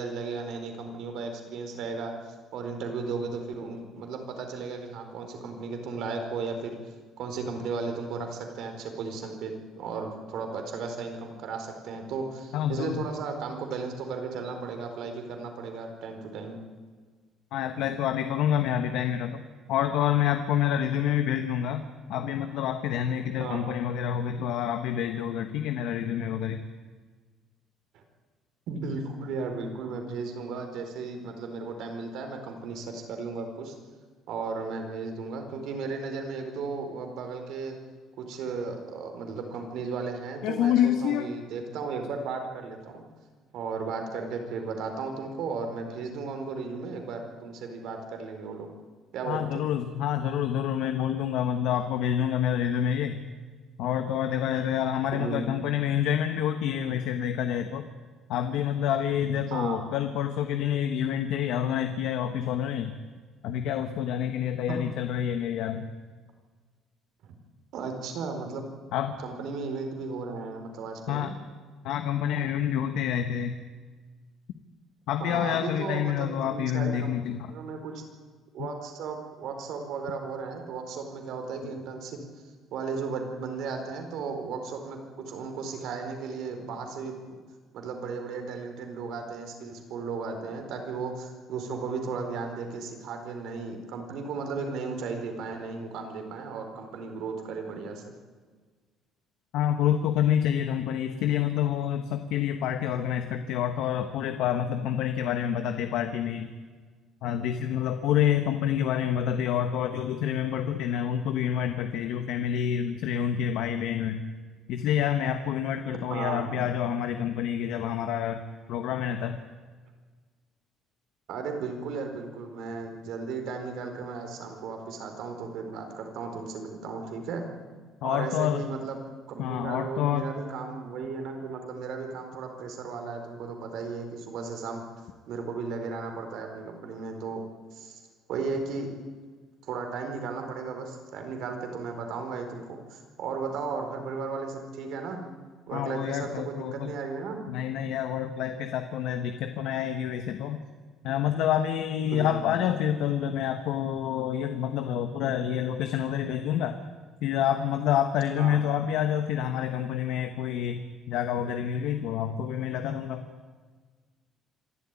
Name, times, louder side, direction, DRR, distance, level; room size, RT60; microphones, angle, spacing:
voice 1, 0.0-16.6 23.4-23.8 27.9-28.0 28.7-33.8 34.3-37.8 38.2-43.0 43.5-48.7 49.1-49.7 55.1-55.5 59.2-59.8 64.7-64.8 67.2-67.3 67.7-68.7 69.2-71.3 75.2-77.2 77.5-78.0 78.5-82.2 82.7-87.2 87.7-98.0 116.1-116.7 121.3-127.5 128.0-129.0 129.3-134.8 135.3-137.4 137.7-138.0 138.3-139.0 139.6-145.2 145.7-147.4 152.1-152.5 158.4-158.6, right 4 dB, 60° right, 5 dB, 4.3 m, -35 dB
voice 2, 12.5-13.1 17.5-19.4 19.7-26.6 40.4-41.3 49.3-53.2 53.8-57.9 58.3-63.0 63.4-65.9 68.9-69.2 71.1-71.3 71.8-73.6 75.1-77.5 78.6-78.7 81.6-81.7 99.5-106.5 107.2-114.2 114.7-118.4 118.7-119.4 128.0-128.6 129.4-130.3 145.7-146.9 147.5-150.6 151.0-156.8 157.2-163.2, left 10 dB, 75° left, 7 dB, 1.3 m, -28 dB
26.5 x 12.5 x 9.7 m, 1.5 s
cardioid pair, 170°, 0 cm